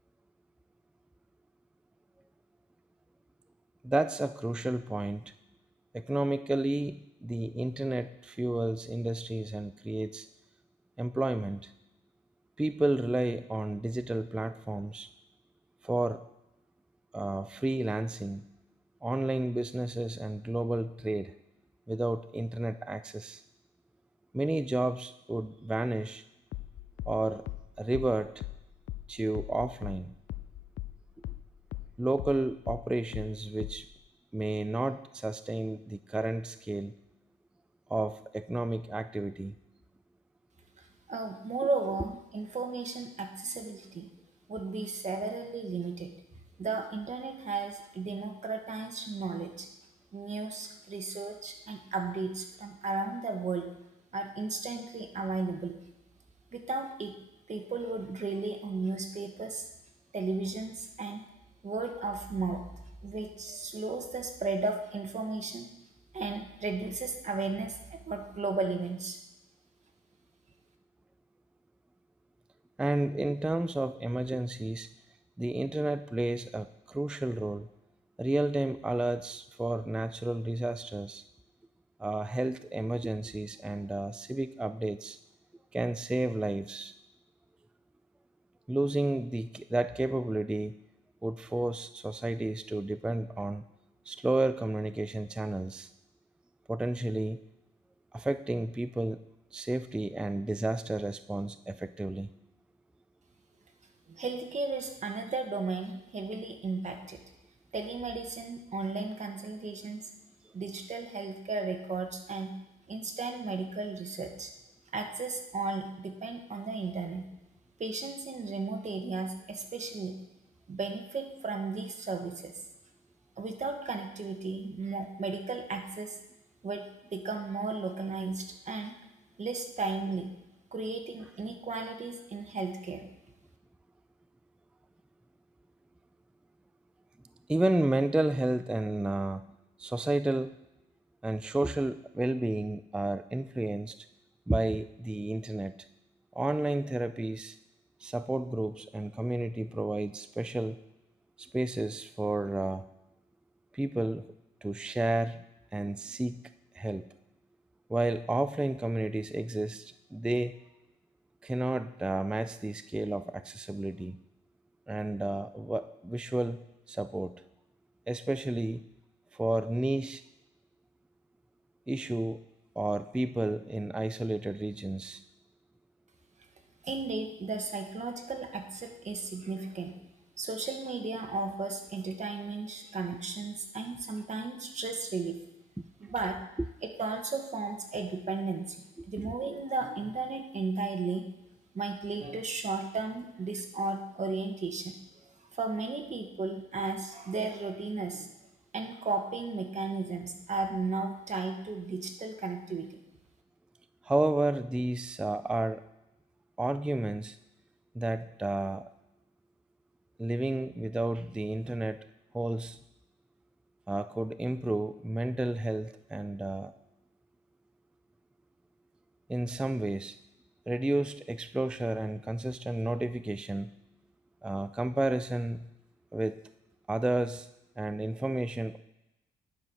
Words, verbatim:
That's a crucial point. Economically, the internet fuels industries and creates employment. People rely on digital platforms for uh, freelancing, online businesses, and global trade. Without internet access, many jobs would vanish or revert to offline local operations, which may not sustain the current scale of economic activity. Uh, moreover, information accessibility would be severely limited. The internet has democratized knowledge, news, research, and updates from around the world are instantly available. Without it, people would rely on newspapers, televisions, and word of mouth, which slows the spread of information and reduces awareness about global events. And in terms of emergencies, the internet plays a crucial role. Real time alerts for natural disasters, uh, health emergencies, and uh, civic updates can save lives. Losing the, that capability would force societies to depend on slower communication channels, potentially affecting people safety and disaster response effectively. Healthcare is another domain heavily impacted. Telemedicine, online consultations, digital healthcare records, and instant medical research access all depend on the internet. Patients in remote areas, especially, benefit from these services. Without connectivity, mo- medical access would become more localized and less timely, creating inequalities in healthcare. Even mental health and uh, societal and social well being are influenced by the internet. Online therapies, support groups, and community provide special spaces for uh, people to share and seek help. While offline communities exist, they cannot uh, match the scale of accessibility and uh, v- visual support, especially for niche issue or people in isolated regions. Indeed, the psychological accept is significant. Social media offers entertainment, connections, and sometimes stress relief, but it also forms a dependency. Removing the internet entirely might lead to short term disorientation for many people, as their routines and coping mechanisms are now tied to digital connectivity. However, these uh, are arguments that uh, living without the internet holds uh, could improve mental health and uh, in some ways reduced exposure and consistent notification uh, comparison with others and information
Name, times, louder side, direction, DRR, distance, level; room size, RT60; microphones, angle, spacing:
voice 1, 3.8-5.3 5.9-10.3 11.0-11.7 12.6-15.1 15.8-16.2 17.1-18.4 19.0-21.3 21.9-23.4 24.3-26.2 27.1-27.4 27.8-28.3 29.1-30.1 32.0-33.9 34.3-36.9 37.9-39.6 72.8-74.9 75.4-77.7 78.2-81.2 82.0-85.2 85.7-86.9 88.7-90.8 91.2-93.6 94.1-95.9 96.7-97.4 98.1-99.2 99.5-102.3 137.5-140.6 141.2-144.0 144.5-145.8 146.4-147.6 148.0-150.8 151.4-152.8 153.7-154.2 154.6-155.4 155.7-156.4 156.8-157.0 157.9-160.6 161.4-164.2 164.9-167.3 168.1-168.8 169.3-170.2 171.9-172.4 172.8-175.2 189.0-189.3 204.0-205.8 206.6-207.4 207.9-208.9 210.2-212.0 212.3-212.8 213.9-216.7 219.3-220.2 220.7-223.7 224.4-225.6 226.1-226.4 226.9-227.5 227.8-228.8, right 1 dB, 5° right, 11 dB, 0.3 m, -31 dB
sound 1, 26.5-31.5 31.7-34.0, left 15 dB, 75° left, 0.4 m, -39 dB
voice 2, 40.8-44.1 44.5-46.1 46.6-49.7 50.1-53.7 54.1-55.8 56.5-57.1 57.5-59.7 60.1-61.2 61.6-62.6 63.0-65.7 66.1-69.2 104.1-107.2 107.7-110.1 110.5-112.5 112.9-114.5 114.9-117.2 117.8-120.1 120.7-122.5 123.4-126.2 126.6-126.9 127.1-128.9 129.4-130.3 130.7-133.0 176.8-179.9 180.4-185.4 186.0-186.4 187.0-188.8 189.1-191.2 191.7-194.9 195.5-198.3 198.7-203.0, right 3 dB, 35° right, 4 dB, 1.5 m, -35 dB
10.5 x 4.8 x 5.5 m, 0.94 s
cardioid pair, 90°, 20 cm